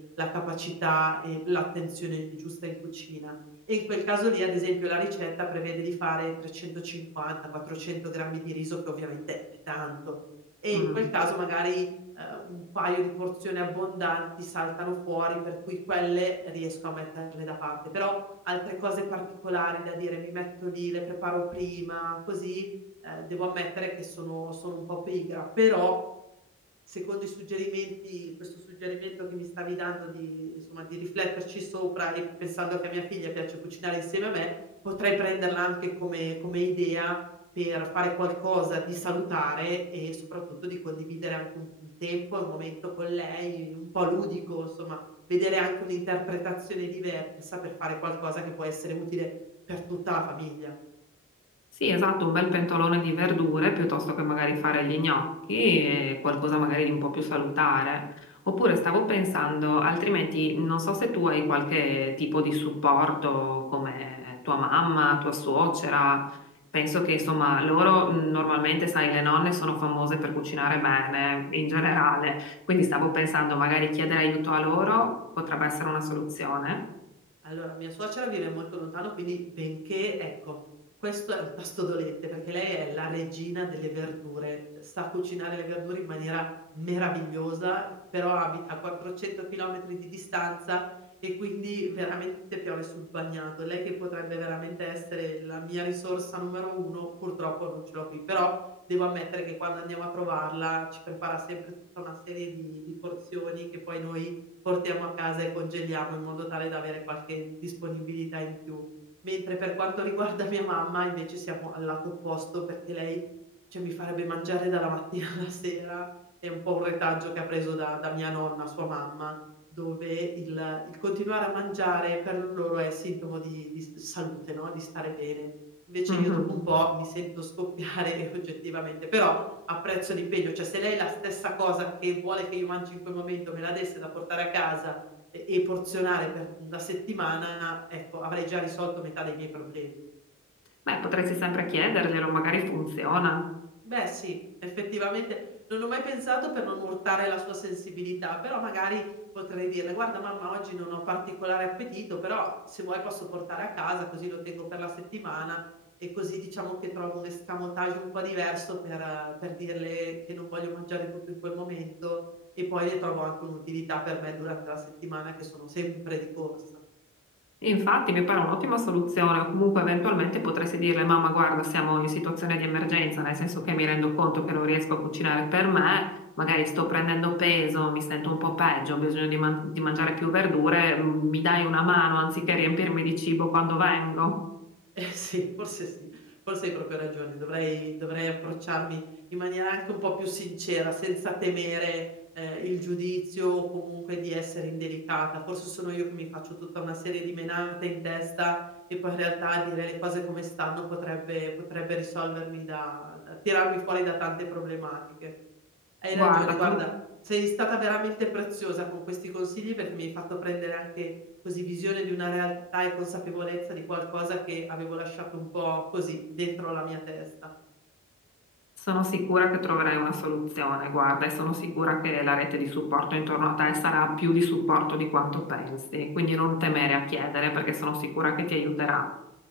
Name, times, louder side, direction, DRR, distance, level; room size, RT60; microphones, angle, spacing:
voice 1, 0.2-3.3 3.7-9.4 9.7-10.2 10.6-11.9 12.1-18.2 18.4-22.7 23.0-26.0 26.9-34.5 34.8-37.2 37.5-45.0 45.3-49.3 49.7-50.7 77.4-80.6 81.0-84.6 85.0-86.5 86.7-87.9 88.1-90.8 91.2-98.5 98.9-104.3 104.6-108.8 109.2-113.2 113.7-116.1 116.4-119.3 119.7-125.5 125.9-129.4 129.7-134.9 135.3-139.9 143.8-145.4 145.7-149.1 149.3-155.6 156.0-162.2 162.6-166.6 184.9-186.1 186.5-189.0 189.3-192.0 192.3-196.4 196.7-198.6 198.9-205.3 206.0-206.9 207.2-211.1 211.4-217.2, right 1 dB, 75° right, 0 dB, 1.7 m, -31 dB
voice 2, 51.8-58.0 58.5-66.2 66.7-75.1 75.5-76.8 126.1-126.5 140.9-143.4 167.6-176.0 176.4-184.3 206.1-206.8 218.9-229.0, left 3 dB, 80° left, 4 dB, 1.2 m, -25 dB
9.2 x 7.7 x 3.0 m, 0.84 s
head